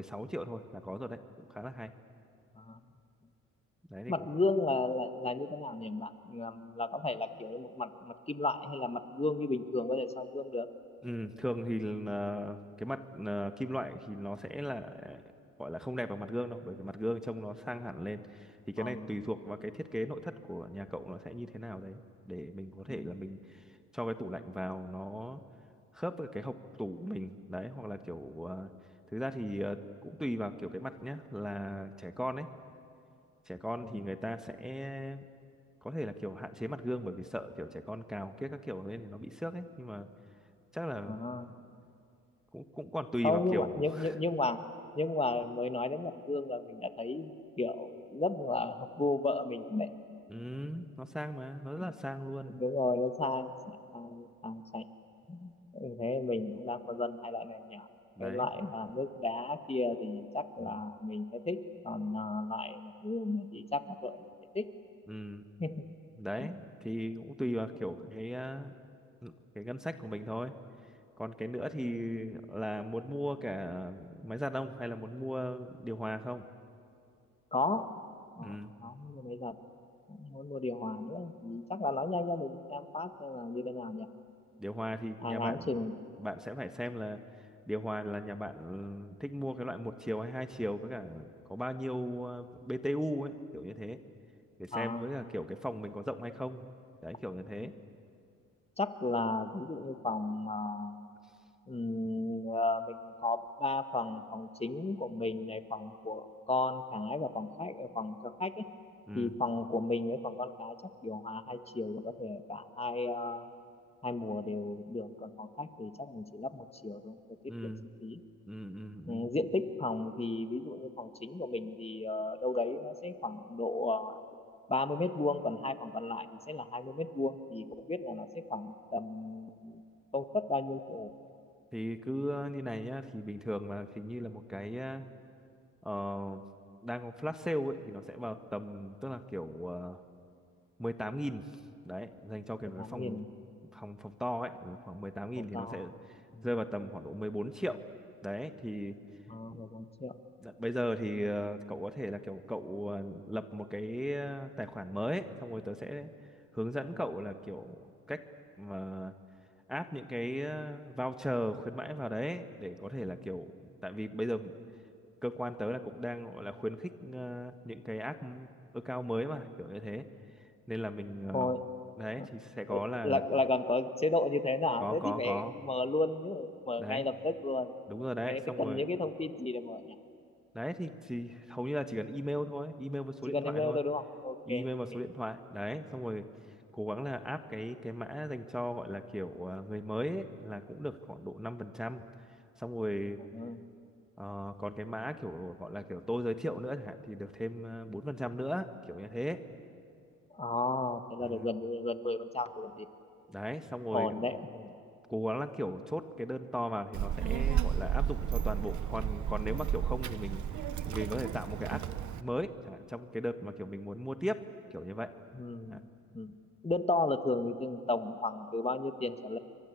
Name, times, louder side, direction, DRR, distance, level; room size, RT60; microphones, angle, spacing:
voice 1, 0.0-1.9 3.9-4.3 11.0-15.2 15.6-22.0 22.3-23.6 23.9-25.4 25.9-28.7 29.1-32.5 33.5-35.2 35.8-40.1 40.7-41.2 42.5-44.1 50.3-52.6 58.2-58.5 60.6-60.8 65.1-65.5 66.2-68.7 69.2-70.5 71.2-76.4 78.3-78.7 84.6-85.7 86.2-87.2 87.7-94.0 94.6-96.6 97.0-97.7 109.1-109.3 117.5-117.9 118.5-119.3 131.7-135.0 135.8-136.4 136.8-140.0 140.8-141.5 141.8-143.2 143.7-147.8 148.2-148.9 149.5-149.6 150.4-156.1 156.5-158.2 158.6-159.1 159.7-163.5 163.8-164.6 165.2-170.0 170.7-171.6 172.0-173.2 174.8-175.6 176.8-177.1 177.9-178.8 180.5-183.8 184.5-186.2 186.7-192.0 192.6-193.2 194.2-199.4 201.2-201.5 203.3-204.3 205.1-214.4 214.7-215.1 215.7-215.8, equal, ahead, 8 dB, 1.5 m, -38 dB
voice 2, 4.1-10.7 18.8-19.1 22.9-23.1 33.8-34.0 41.1-41.5 43.2-44.6 44.9-49.9 52.5-54.9 55.3-57.9 58.2-64.2 64.5-64.7 65.6-65.9 66.4-66.5 71.9-72.0 77.5-77.9 78.4-79.5 80.1-84.1 85.2-85.9 94.7-95.0 98.8-101.0 101.7-108.7 109.1-110.8 111.0-113.5 114.0-117.1 117.6-117.7 118.0-118.2 119.1-124.2 124.7-129.8 130.1-131.1 142.8-143.2 145.4-145.9 146.3-146.4 149.3-150.1 171.3-171.6 172.2-172.3 172.7-177.7 178.3-179.9 183.3-184.6 193.3-193.6 200.3-202.9 203.9-204.7 215.3-215.8 216.1-216.3 216.6-219.4, left 2 dB, 20° left, 9 dB, 1.8 m, -34 dB
Child speech kid speaking, 206.9-212.2, right 9 dB, 60° right, 1.2 m, -32 dB
29.0 x 24.0 x 8.4 m, 2.4 s
supercardioid pair, 70°, 32 cm